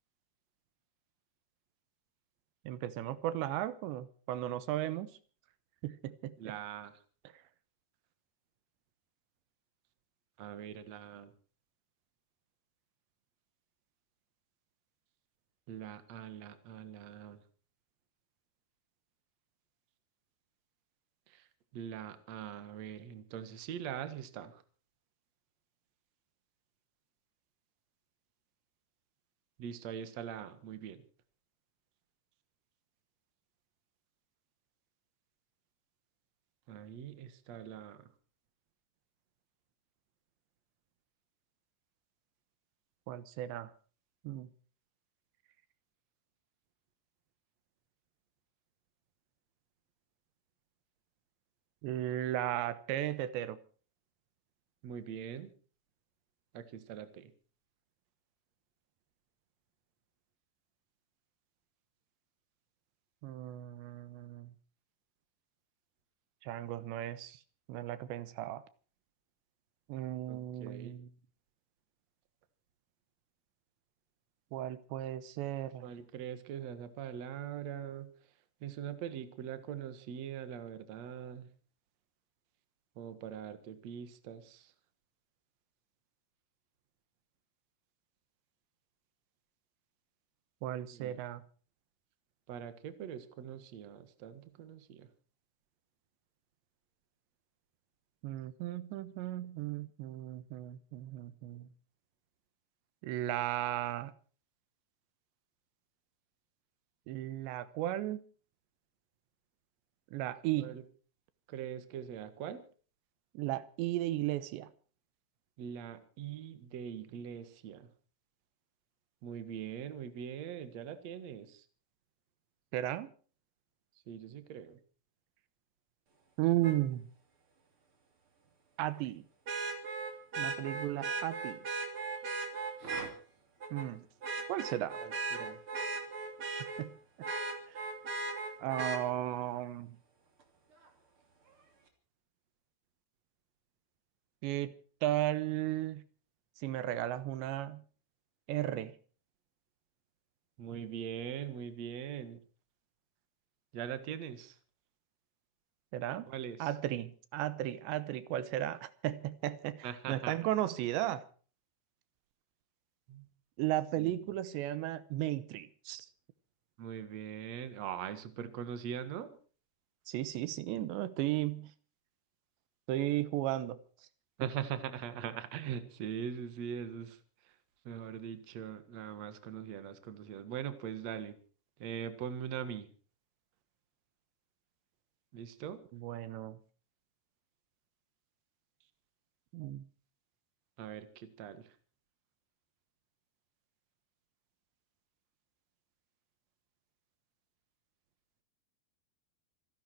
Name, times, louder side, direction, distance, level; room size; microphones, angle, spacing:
voice 1, 2.7-5.1 5.8-6.5 43.1-43.7 44.2-44.5 51.8-53.6 63.2-64.5 66.4-67.4 67.7-68.6 69.9-71.1 74.5-75.9 90.6-91.4 98.2-101.7 103.0-104.1 107.1-108.2 110.1-110.8 113.3-114.7 122.7-123.1 126.4-127.1 128.8-129.2 130.4-131.6 133.7-134.1 134.5-135.0 136.4-136.5 136.8-137.0 137.7-137.9 138.6-140.0 144.4-144.7 145.0-146.0 146.6-147.8 148.5-148.9 155.9-156.3 156.6-161.3 163.6-166.1 170.1-171.7 172.9-173.8 185.9-186.6 189.5-189.8, right 14 dB, 85° right, 3.1 m, -35 dB
voice 2, 6.4-7.0 10.4-11.3 15.7-17.4 21.3-21.5 21.7-24.6 29.6-31.0 36.7-38.0 54.8-55.5 56.5-57.3 70.3-70.9 75.8-78.1 78.6-81.5 83.0-84.7 90.9-91.2 92.5-95.1 110.5-110.8 111.5-112.6 115.6-117.9 119.2-121.6 124.1-124.8 135.0-135.6 150.6-152.4 153.7-154.6 156.3-156.7 159.8-160.4 163.1-163.3 164.0-164.2 166.8-169.3 174.4-177.2 177.9-181.4 181.8-182.9 185.3-185.8 190.8-191.7, right 9 dB, 55° right, 2.1 m, -42 dB
Vehicle horn car horn honking, 126.6-126.7 129.5-133.1 133.6-133.9 134.2-136.8 137.2-139.0 140.8-140.9, right 4 dB, 35° right, 3.2 m, -37 dB
26.5 x 11.5 x 4.5 m
omnidirectional pair, 5.1 m